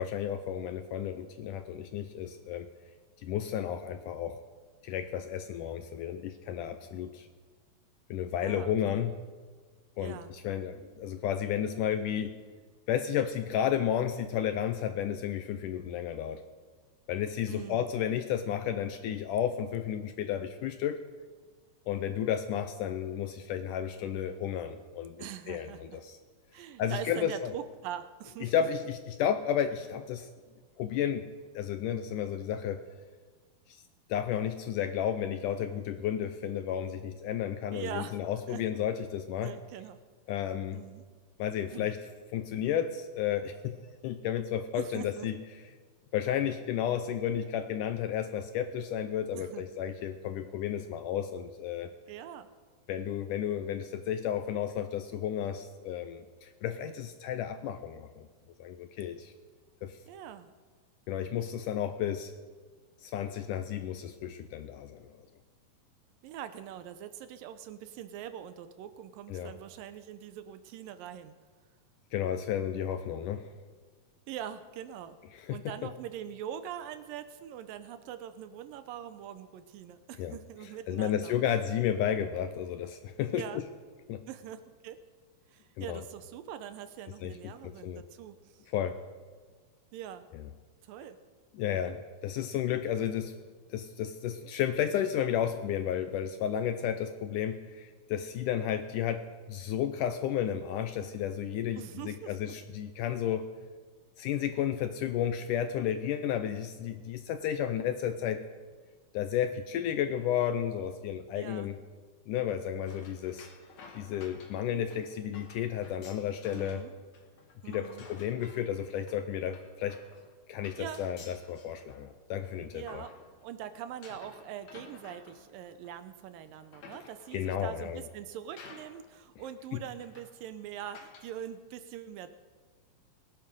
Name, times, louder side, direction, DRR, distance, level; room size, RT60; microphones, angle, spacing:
voice 1, 0.0-2.7 3.2-4.4 4.8-7.3 8.1-9.2 10.0-12.3 12.9-16.4 17.1-21.0 21.9-25.2 25.5-26.2 26.8-27.5 28.4-30.3 30.8-31.3 31.5-32.8 33.7-33.8 34.1-39.5 40.3-40.8 41.4-42.0 42.3-43.8 44.0-45.4 46.1-51.9 52.9-58.3 58.6-59.3 59.8-60.0 61.1-62.3 63.0-65.1 69.3-69.5 72.1-73.5 75.3-75.9 80.2-80.4 80.6-83.6 84.1-84.2 85.8-86.0 87.2-88.0 88.7-89.0 90.3-90.4 91.5-93.3 93.7-99.2 99.5-103.5 104.2-108.5 109.1-111.8 112.3-113.5 113.9-116.8 117.7-120.0 120.5-123.0 127.3-128.0 129.7-129.8, left 9 dB, 80° left, 9 dB, 1.9 m, -32 dB
voice 2, 8.4-9.0 10.0-10.3 17.5-17.9 25.2-26.0 26.5-28.5 37.7-38.2 38.5-38.6 39.4-40.0 40.7-41.0 41.7-41.9 44.8-45.3 49.3-49.6 52.1-52.5 60.1-60.5 66.2-71.3 74.3-75.2 75.5-81.3 83.3-83.6 84.3-85.0 85.5-88.6 89.9-90.2 90.8-91.2 101.8-102.4 111.4-111.7 116.5-116.9 117.6-118.0 120.8-121.0 122.7-123.1 123.4-132.3, right 10 dB, 80° right, 11 dB, 2.3 m, -43 dB
sound 1, 112.9-116.9 117.1-123.5 124.0-126.0 126.5-127.5 128.1-128.2 128.6-129.2 129.4-129.5 130.0-130.4 130.9-131.4, left 4 dB, 55° left, 3.0 m, -53 dB
21.0 x 9.6 x 6.3 m, 1.4 s
omnidirectional pair, 4.3 m